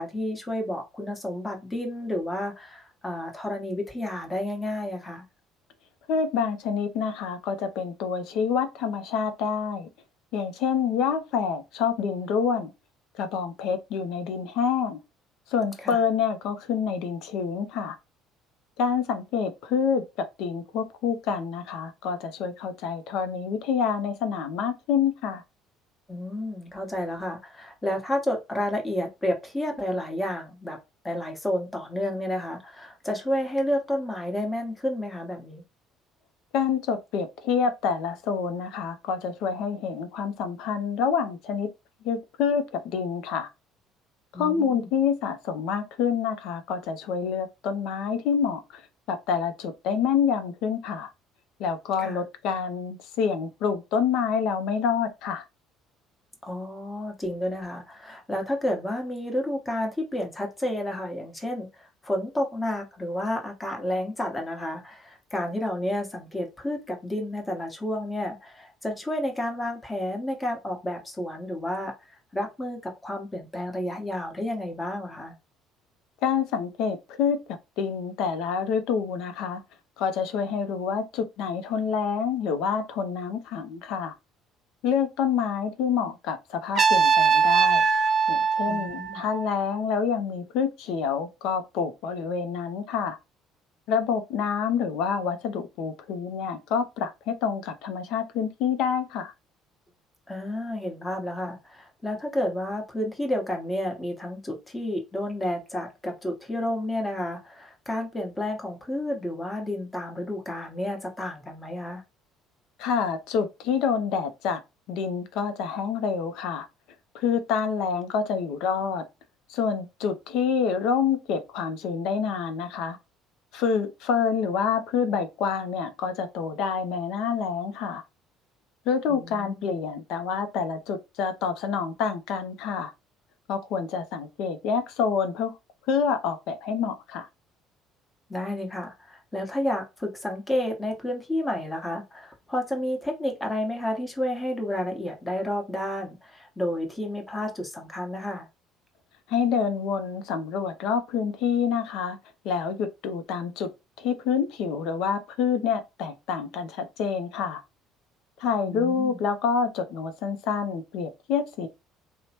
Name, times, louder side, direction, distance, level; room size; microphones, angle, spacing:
voice 1, 0.0-5.3 15.8-16.0 26.1-30.8 31.0-35.6 44.3-44.9 52.0-52.2 56.4-75.3 88.7-89.2 100.3-112.0 129.1-129.7 138.3-148.5 158.6-159.2, left 1 dB, 20° left, 1.0 m, -31 dB
voice 2, 6.1-9.9 10.3-12.7 13.2-15.0 15.5-18.0 18.8-20.0 20.4-25.4 36.5-41.7 42.0-43.5 44.3-48.8 49.1-51.1 51.6-55.4 76.2-77.4 77.8-79.6 80.0-84.1 84.8-87.8 88.3-93.2 93.9-99.3 112.8-114.6 114.9-116.7 117.1-119.0 119.5-123.0 123.5-128.0 128.9-132.9 133.5-135.5 135.9-137.3 149.3-152.2 152.4-153.7 154.0-157.6 158.4-161.7, left 6 dB, 70° left, 0.4 m, -27 dB
Trumpet, 86.7-89.7, right 5 dB, 45° right, 0.7 m, -22 dB
2.9 x 2.0 x 2.8 m
hypercardioid pair, 60°, 0 cm